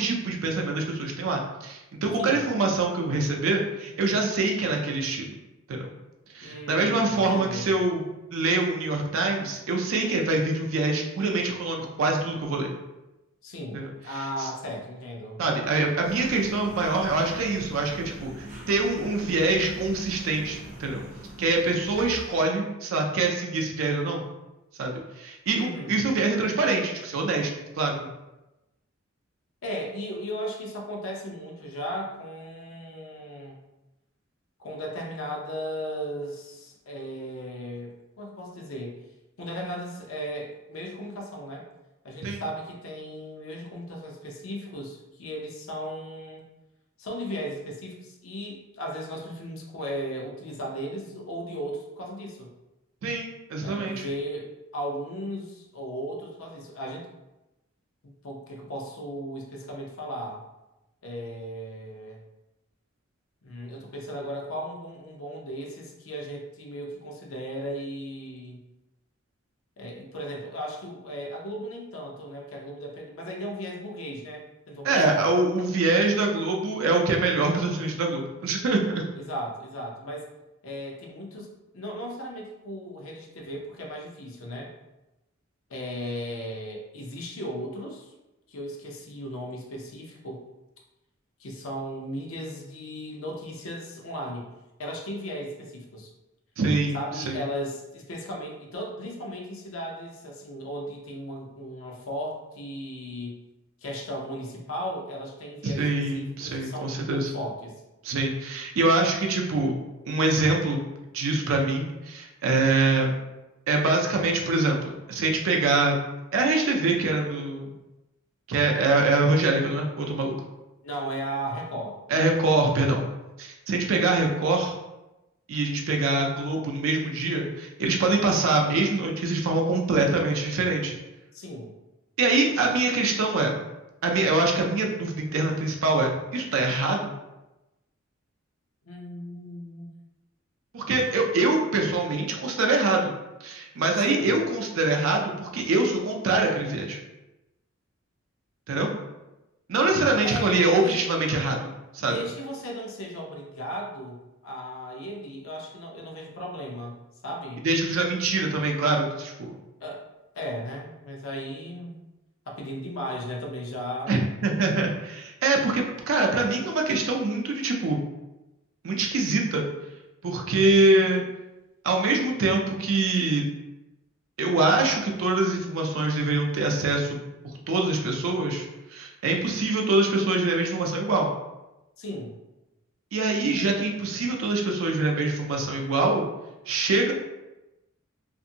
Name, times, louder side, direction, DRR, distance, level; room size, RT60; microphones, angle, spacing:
voice 1, 0.0-5.3 5.7-5.9 6.3-8.0 8.3-12.7 13.7-13.9 14.4-14.5 15.4-21.0 21.4-24.2 24.8-27.5 27.8-28.1 42.2-42.4 53.0-54.0 74.8-79.1 96.6-97.4 105.6-107.3 108.0-109.8 110.1-110.8 111.1-113.2 113.7-116.0 116.3-117.7 118.5-120.3 122.1-123.0 123.4-124.7 125.5-131.0 132.2-133.5 134.0-137.0 140.7-143.1 143.4-147.0 148.7-148.9 149.7-151.6 151.9-152.1 157.6-159.5 164.1-168.0 168.8-169.6 170.2-171.2 171.8-173.5 174.4-177.2 177.7-178.7 178.9-181.3 183.1-186.3 186.7-187.1, right 3 dB, 75° right, 2 dB, 0.4 m, -24 dB
voice 2, 6.4-7.8 13.4-15.4 25.5-26.0 29.6-33.6 34.6-39.1 39.4-41.6 42.0-46.4 47.0-52.5 53.6-57.1 58.2-60.4 61.0-62.2 63.4-68.6 69.8-75.3 79.1-80.2 80.6-84.7 85.7-88.1 88.5-90.5 91.4-94.5 94.8-96.1 96.9-103.4 103.8-107.8 120.8-122.0 131.3-131.7 138.8-139.9 144.0-144.4 150.2-151.0 152.0-157.7 159.8-160.1 160.3-162.0 162.5-164.1 170.8-171.2 182.0-182.3, equal, 90° left, -1 dB, 0.6 m, -36 dB
sound 1, 16.0-22.4, right 1 dB, 40° right, 0.7 m, -42 dB
2.6 x 2.5 x 2.7 m, 0.98 s
head